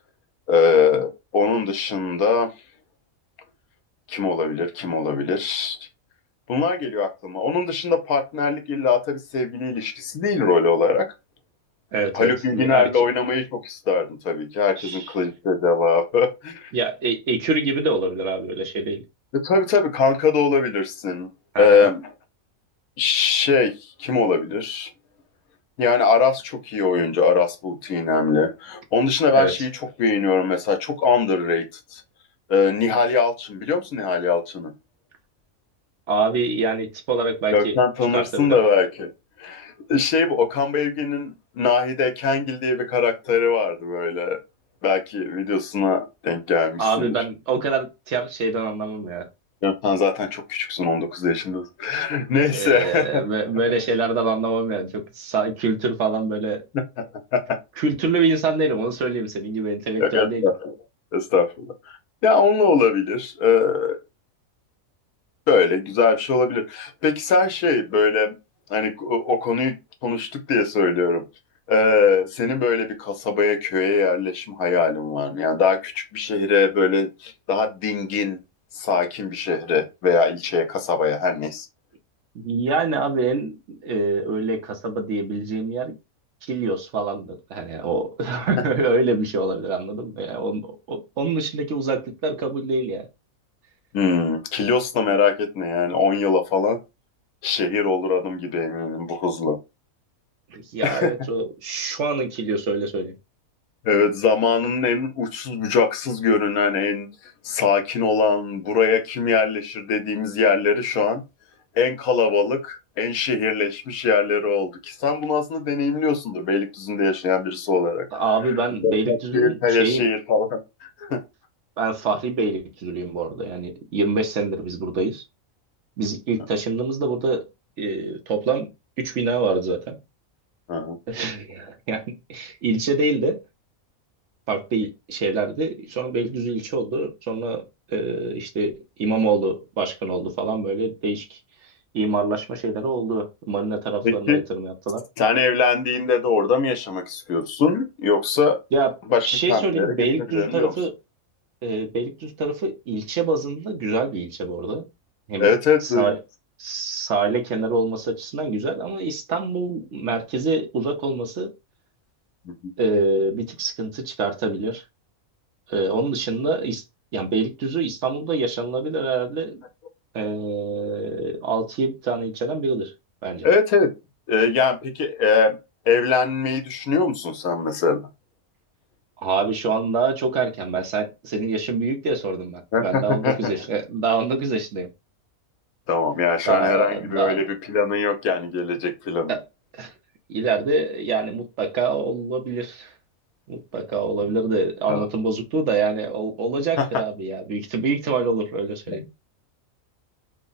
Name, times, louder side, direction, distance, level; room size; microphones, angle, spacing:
voice 1, 0.5-2.5 4.1-5.8 6.5-11.1 12.1-16.7 19.3-21.3 21.6-22.1 23.0-24.9 25.8-29.7 30.0-32.0 32.5-34.7 37.5-39.1 39.4-44.4 44.8-47.2 49.6-53.2 57.0-57.1 57.3-57.6 60.0-60.7 61.1-61.6 62.2-64.0 65.5-68.4 68.7-69.8 70.0-71.2 71.7-78.4 78.7-81.7 93.9-96.8 97.4-99.6 100.8-101.1 103.8-107.1 107.4-111.2 111.7-118.2 118.8-121.2 130.7-131.0 144.0-144.4 145.2-148.6 149.1-150.7 155.4-156.1 162.4-162.7 173.4-173.9 174.3-175.6 175.9-178.0 182.7-183.5 185.9-189.4 194.9-195.0 196.8-196.9 198.9-199.1, left 5 dB, 85° left, 1.2 m, -21 dB
voice 2, 11.9-13.1 14.8-15.1 16.7-19.0 21.5-21.9 29.4-29.5 36.1-37.8 38.1-38.6 46.8-49.3 52.5-56.6 57.8-60.5 82.3-85.9 86.4-93.1 100.5-103.1 118.1-120.0 121.8-125.3 126.0-127.4 127.8-128.7 129.0-130.0 131.1-133.4 134.5-138.7 139.0-141.4 141.9-145.0 148.7-148.9 149.2-150.9 151.6-154.9 155.3-155.5 155.8-156.2 156.6-161.5 162.8-164.8 165.7-166.8 167.1-169.6 170.1-172.9 173.2-173.5 179.2-184.9 186.5-187.4 189.3-189.4 189.7-189.9 190.3-192.9 193.5-199.0, right 3 dB, 60° right, 0.9 m, -25 dB
3.3 x 2.0 x 3.8 m
omnidirectional pair, 1.5 m